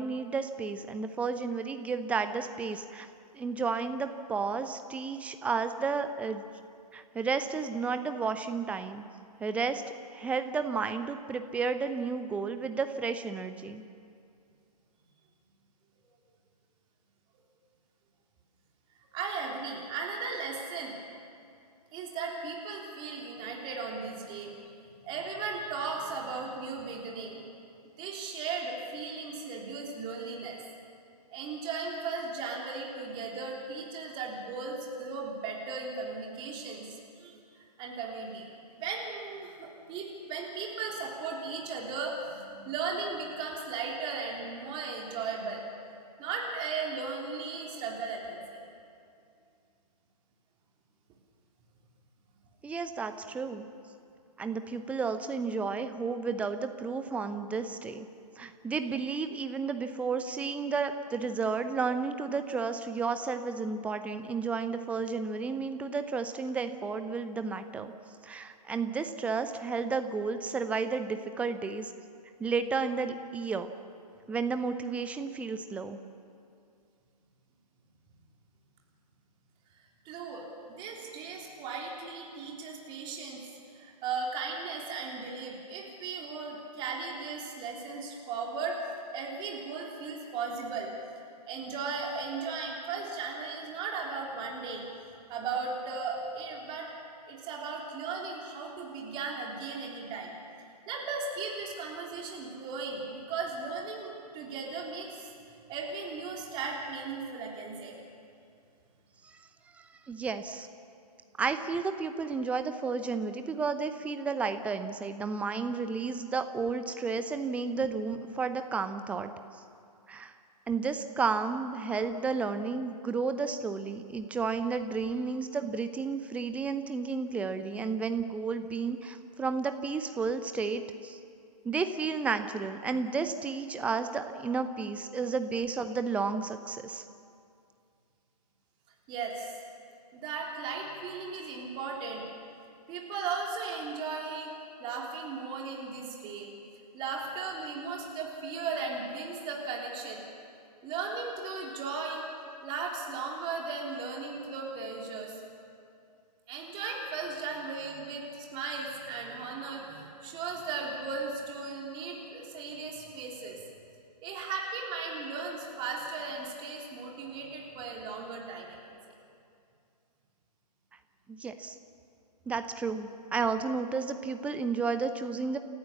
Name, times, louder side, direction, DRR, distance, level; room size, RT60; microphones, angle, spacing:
voice 1, 0.0-3.1 3.3-6.4 6.9-9.0 9.4-9.8 10.1-13.8 52.6-53.7 54.4-58.1 58.4-67.9 68.2-71.9 72.4-73.7 74.3-76.0 109.2-109.3 109.7-110.7 111.4-119.3 120.1-120.3 120.7-131.2 131.6-137.0 171.3-171.8 172.5-175.6, right 4 dB, 5° right, 9 dB, 0.7 m, -32 dB
voice 2, 19.1-20.9 21.9-24.5 24.9-27.4 28.0-30.6 31.3-38.4 38.8-45.6 46.2-48.7 80.1-83.4 83.7-88.8 89.1-90.9 91.5-94.8 95.3-96.9 97.3-100.4 100.9-105.1 105.5-108.0 139.1-139.6 140.1-142.3 142.9-144.5 144.8-146.5 146.9-150.2 150.8-152.3 152.6-155.4 156.5-163.6 164.2-168.8, right 4 dB, 20° right, -1 dB, 3.4 m, -36 dB
30.0 x 14.0 x 7.2 m, 2.4 s
figure-of-eight pair, 130°, 21 cm